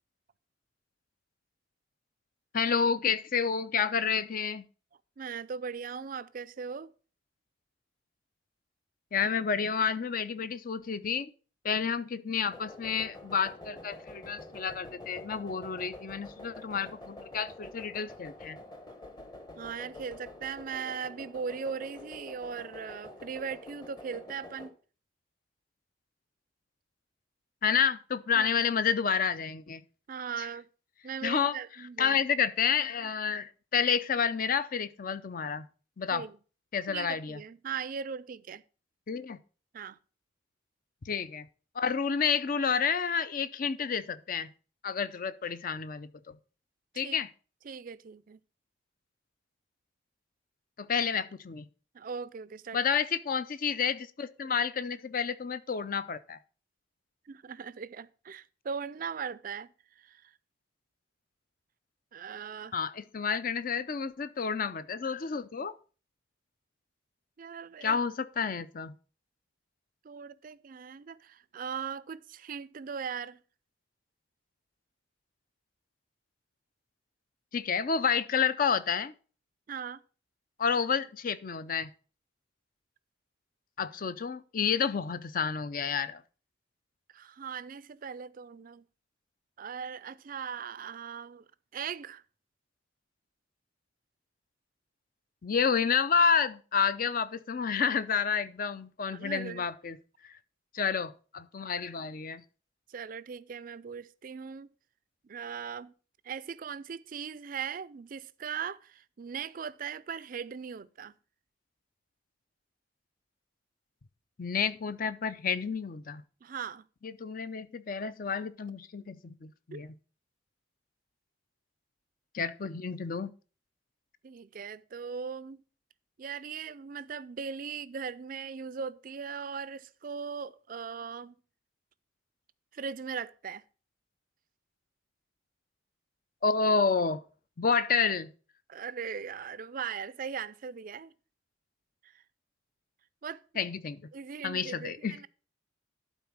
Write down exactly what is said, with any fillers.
Hello, कैसे हो? क्या कर रहे थे? मैं तो बढ़िया हूँ। आप कैसे हो? यार, मैं बढ़िया हूँ। आज मैं बैठी बैठी सोच रही थी, पहले हम कितने आपस में बात कर कर ऐसे रिडल्स खेला करते थे। मैं बोर हो रही थी, मैंने सोचा तुम्हारे को फोन करके आज फिर से रिडल्स खेलते हैं। हाँ यार, खेल सकते हैं। मैं अभी बोरी हो रही थी और फ्री बैठी हूँ, तो खेलते हैं अपन। है ना? तो पुराने हाँ। वाले मजे दोबारा आ जाएंगे। हाँ, मैं तो वही कर हम रही। ऐसे करते हैं, अ, पहले एक सवाल मेरा, फिर एक सवाल तुम्हारा। बताओ, ठीक। कैसा लगा ठीक है, ठीक आइडिया? है। हाँ, ये रूल ठीक है। ठीक है। हाँ। ठीक है। और रूल में एक रूल और है, हाँ, एक हिंट दे सकते हैं अगर जरूरत पड़ी सामने वाले को तो। ठीक है। ठीक। ठीक है, ठीक है। तो पहले मैं पूछूंगी। Okay, okay, start. बताओ, ऐसी कौन सी चीज है जिसको इस्तेमाल करने से पहले तुम्हें तोड़ना पड़ता है? अरे यार, तोड़ना पड़ता है। अ, हाँ, इस्तेमाल करने से पहले तुम्हें उसे तोड़ना पड़ता है। सोचो सोचो। यार, क्या ऐ- हो सकता है ऐसा? तोड़ते क्या है ऐसा? अ, कुछ हिंट दो यार। ठीक है, वो व्हाइट कलर का होता है हाँ। और ओवल शेप में होता है। अब सोचो। ये तो बहुत आसान हो गया यार। खाने से पहले तोड़ना। और अच्छा, एग। ये हुई ना बात, आ गया वापस तुम्हारा सारा एकदम कॉन्फिडेंस अरे, वापस। चलो, अब तुम्हारी बारी है। चलो ठीक है, मैं पूछती हूँ। अ, ऐसी कौन सी चीज है जिसका नेक होता है पर हेड नहीं होता? नेक होता है पर हेड नहीं होता? हाँ। ये तुमने मेरे से पहला सवाल इतना मुश्किल कैसे पूछ लिया? क्या, कोई हिंट दो। ठीक है, तो यार ये मतलब डेली घर में यूज होती है और इसको आ, फ्रिज में रखते हैं। ओ, बॉटल। अरे यार, वाह यार, सही आंसर दिया है। बहुत thank you, thank you. Easy hint दे हमेशा दी से। थी मैंने।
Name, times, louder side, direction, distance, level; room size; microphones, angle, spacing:
voice 1, 2.5-4.6 9.1-11.3 11.6-18.6 27.6-29.8 31.2-31.6 32.0-35.7 36.0-36.2 36.7-37.4 39.1-39.4 41.1-41.5 41.7-44.5 44.8-46.4 47.0-47.3 50.8-51.6 52.7-56.4 62.7-65.8 67.8-69.0 77.5-79.1 80.6-81.9 83.8-86.2 95.4-100.0 100.2-100.3 100.7-102.4 114.4-116.2 117.0-120.0 122.3-123.3 136.4-137.2 137.6-138.3 143.6-144.0 144.4-145.2, left 6 dB, 45° left, 0.5 m, -30 dB
voice 2, 5.2-6.9 19.6-24.7 28.3-28.5 30.1-30.7 31.0-32.2 36.1-36.4 36.9-38.6 39.7-40.0 46.9-47.2 47.6-48.4 51.9-52.8 57.3-59.7 60.0-60.3 62.1-62.8 67.4-68.0 70.0-73.4 79.7-80.0 87.1-88.8 89.6-91.4 91.7-92.2 99.1-99.6 102.9-104.7 105.2-105.9 106.2-111.1 116.4-116.8 119.7-119.8 124.2-125.6 126.2-131.3 132.7-133.6 138.7-141.1 142.0-142.2 143.2-143.4 144.1-145.3, right 6 dB, 45° right, 0.4 m, -39 dB
sound 1, 12.5-24.7, left 2 dB, 20° left, 1.0 m, -47 dB
12.0 x 4.0 x 6.0 m
head